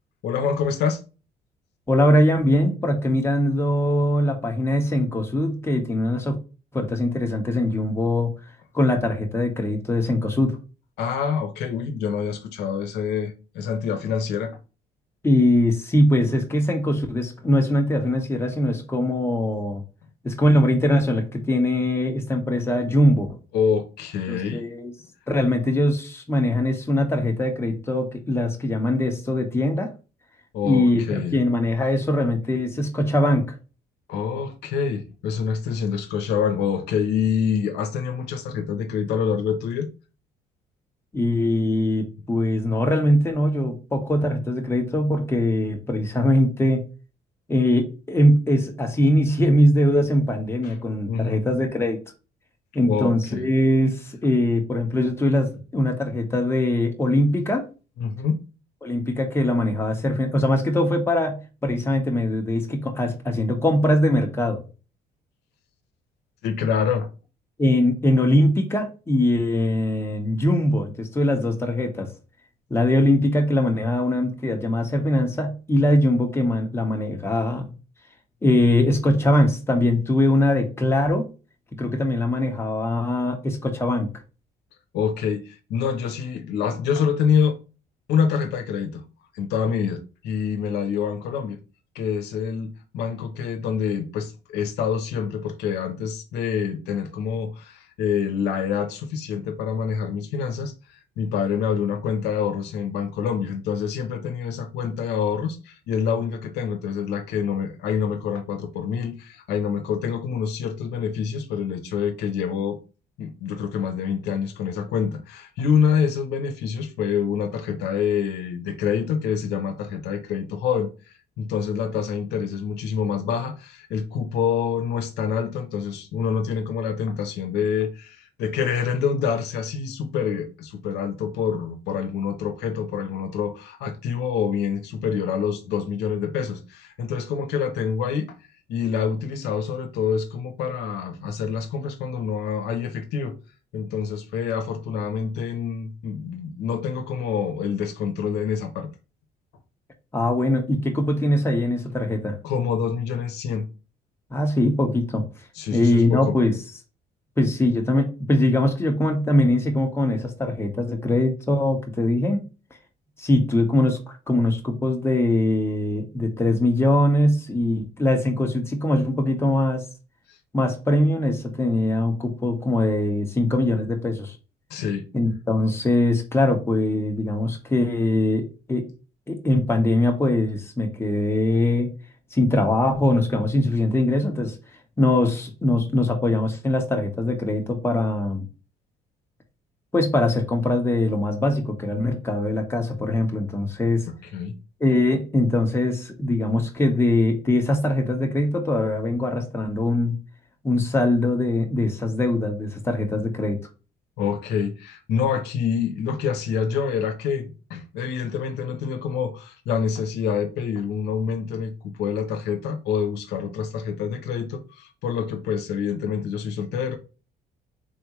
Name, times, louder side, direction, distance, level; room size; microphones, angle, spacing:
voice 1, 0.2-1.0 11.0-14.6 23.5-24.6 30.5-31.4 34.1-39.9 50.6-50.7 51.1-51.4 52.9-53.5 58.0-58.4 66.4-67.1 84.9-87.6 88.1-89.0 89.3-91.6 91.9-100.7 101.2-112.8 113.2-138.3 138.7-143.3 143.7-148.9 152.4-153.6 155.5-156.4 170.3-170.4 171.6-171.7 174.7-175.1 194.0-194.5 204.2-217.0, left 7 dB, 80° left, 0.9 m, -26 dB
voice 2, 1.9-6.4 6.7-8.3 8.7-10.6 15.2-19.8 20.2-23.4 24.3-24.9 25.3-29.9 30.6-33.5 41.1-46.8 47.5-52.0 52.7-57.6 58.8-64.6 67.6-72.1 72.7-77.7 78.4-81.3 81.8-84.1 150.1-152.4 154.3-155.2 155.7-156.6 157.4-162.4 163.2-164.0 164.3-169.8 170.5-174.4 175.1-178.9 179.3-181.9 182.3-184.5 185.0-188.4 189.9-194.1 194.8-200.1 200.6-203.6, left 1 dB, 15° left, 1.2 m, -22 dB
3.9 x 3.4 x 3.0 m
cardioid pair, 110°, 17 cm